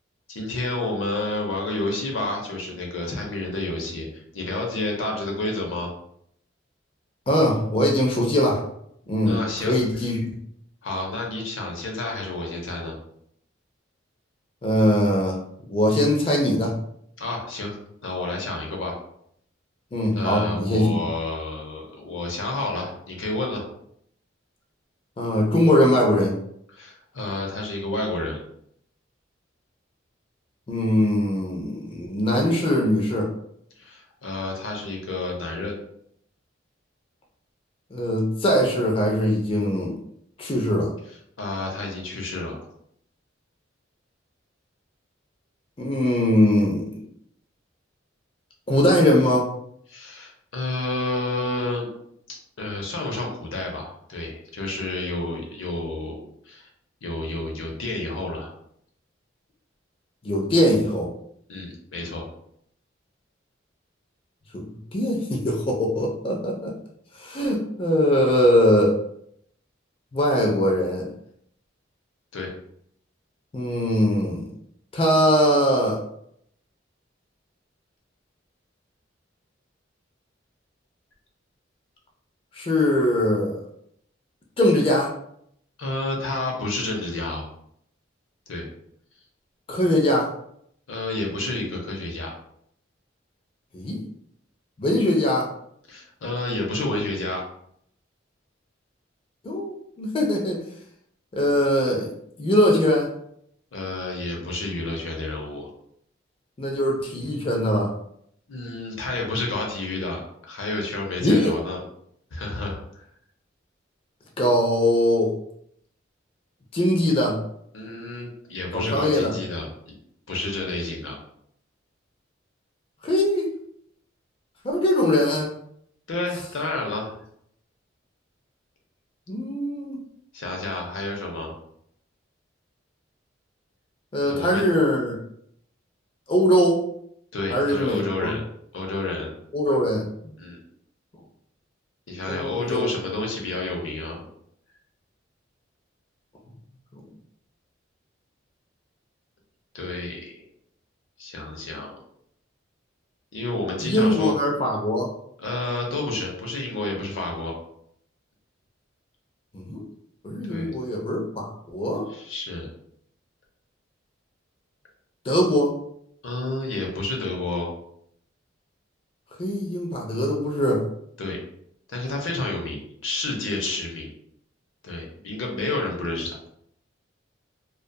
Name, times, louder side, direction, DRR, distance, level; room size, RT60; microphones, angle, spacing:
voice 1, 0.3-5.9 9.3-9.8 10.8-12.9 17.2-17.8 18.0-19.0 20.1-23.6 26.7-28.4 33.8-35.7 41.4-42.6 49.9-51.9 52.3-56.2 56.4-56.7 57.0-58.5 61.5-62.3 72.3-72.5 85.8-87.4 88.5-88.6 90.9-92.3 95.9-97.4 103.7-105.7 108.5-111.8 112.3-113.0 117.7-119.9 120.3-121.1 126.1-127.2 130.3-131.5 134.2-134.6 137.3-138.4 138.7-139.3 140.4-140.6 142.1-144.3 149.7-150.5 151.2-152.0 153.3-154.3 155.4-157.5 160.5-160.7 162.1-162.7 166.2-167.7 171.2-171.4 171.9-174.1 174.8-176.4, left 2 dB, 90° left, 1 dB, 0.7 m, -30 dB
voice 2, 7.3-8.7 9.1-9.4 9.7-10.3 14.6-15.4 15.7-16.7 19.9-21.0 25.2-26.4 30.7-33.3 37.9-39.9 40.4-40.9 45.8-46.9 48.7-49.5 60.2-61.1 64.5-66.7 67.2-68.9 70.1-71.1 73.5-74.4 74.9-76.0 82.6-83.6 84.6-85.1 89.7-90.3 93.7-94.0 94.8-95.5 99.4-100.6 101.3-102.1 102.4-103.1 106.6-107.9 111.2-111.5 114.4-115.3 116.7-117.4 118.7-119.3 123.0-123.5 124.6-125.5 129.3-130.0 134.1-135.2 136.3-136.9 137.5-138.3 139.5-140.1 142.3-142.9 153.8-155.1 159.5-159.8 160.2-162.1 165.3-165.7 169.4-170.8, left 1 dB, 30° left, -1 dB, 0.4 m, -21 dB
2.7 x 2.3 x 2.2 m, 0.70 s
head